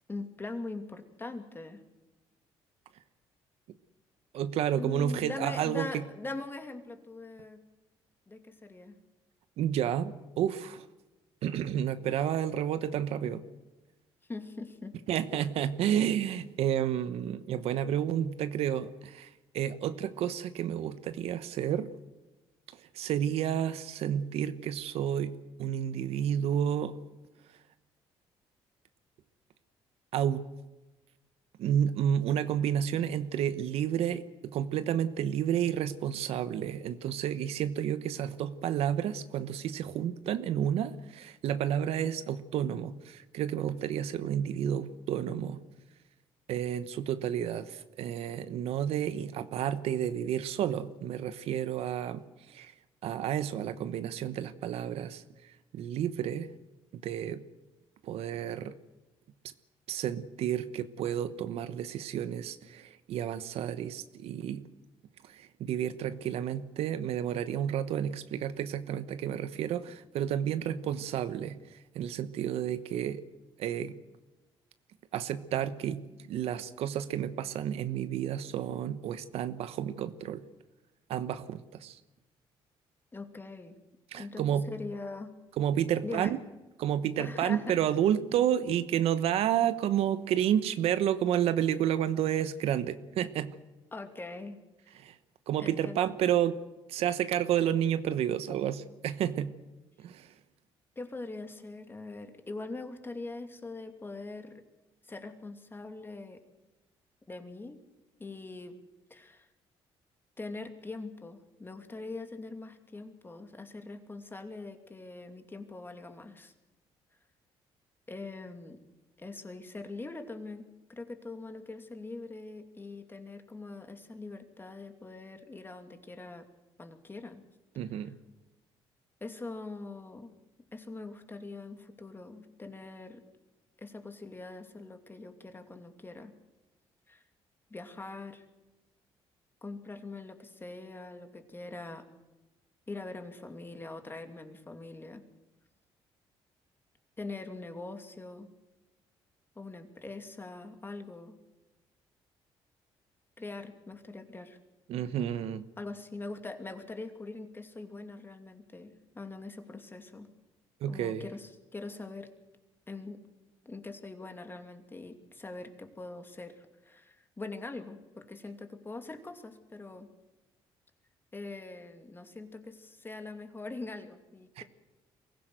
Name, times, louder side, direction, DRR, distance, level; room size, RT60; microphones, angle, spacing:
voice 1, 0.1-1.8 4.8-7.6 8.3-9.0 14.3-14.9 15.3-15.4 83.1-83.8 84.1-85.3 86.0-86.3 87.2-87.8 93.9-94.6 95.6-96.2 101.0-104.6 105.0-106.4 107.3-107.8 108.2-108.7 109.1-109.5 110.4-116.5 118.1-118.8 119.2-126.4 126.8-127.4 127.9-128.1 129.2-130.3 130.7-133.2 133.8-136.3 137.1-137.2 137.7-138.5 139.6-142.1 142.9-145.2 147.2-148.5 149.6-151.4 153.4-154.6 155.8-160.3 160.9-162.3 162.9-163.2 163.6-170.1 171.3-174.6, left 3 dB, 20° left, 6 dB, 2.7 m, -42 dB
voice 2, 4.3-5.9 9.6-10.8 11.4-13.4 15.1-21.9 22.9-27.0 30.1-30.4 31.6-45.6 46.5-52.7 53.0-55.2 55.7-56.5 56.9-57.4 58.0-58.7 59.4-59.5 59.9-64.6 65.2-73.2 73.6-74.0 75.1-76.0 76.3-80.4 81.1-82.0 84.1-84.7 85.6-86.4 86.8-93.5 95.0-95.1 95.5-96.6 96.9-99.5 100.0-100.3 127.8-128.2 154.9-155.6 160.8-161.3 174.6-174.7, right 10 dB, 75° right, 12 dB, 1.1 m, -31 dB
23.0 x 16.0 x 7.9 m, 1.1 s
cardioid pair, 90°, 10 cm